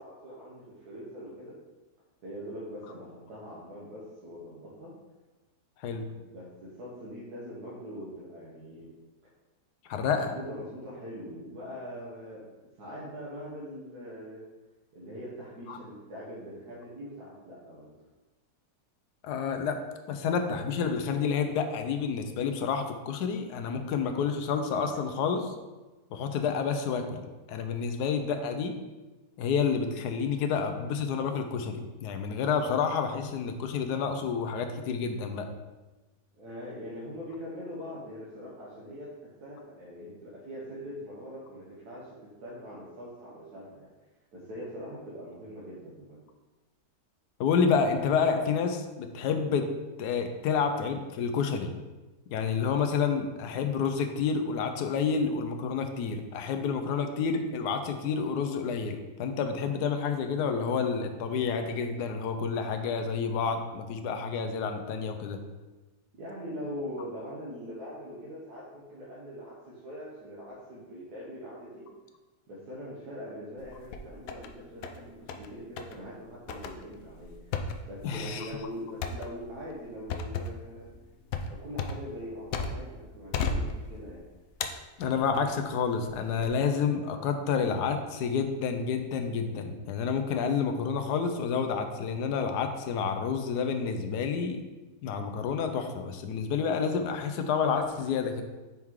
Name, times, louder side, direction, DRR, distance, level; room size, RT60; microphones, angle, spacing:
voice 1, 0.0-1.5 2.2-4.9 6.2-8.9 10.1-14.5 14.9-17.9 36.4-39.1 39.4-43.9 44.3-46.2 66.2-71.9 72.5-77.4 77.8-80.9 81.5-84.2, equal, 80° right, -7 dB, 1.7 m, -42 dB
voice 2, 9.8-10.3 15.7-15.8 19.2-19.8 20.1-25.6 26.1-28.8 29.4-35.5 47.4-49.7 50.0-51.7 52.3-65.4 78.0-78.5 85.0-94.6 95.0-98.4, left 6 dB, 90° left, 6 dB, 1.2 m, -29 dB
sound 1, 73.6-74.5 74.8-75.5 75.8-76.0 76.5-83.0 83.3-84.2 84.6-85.5 86.1-86.5, left 5 dB, 70° left, 0.9 m, -35 dB
5.6 x 3.7 x 4.6 m, 1.2 s
omnidirectional pair, 1.7 m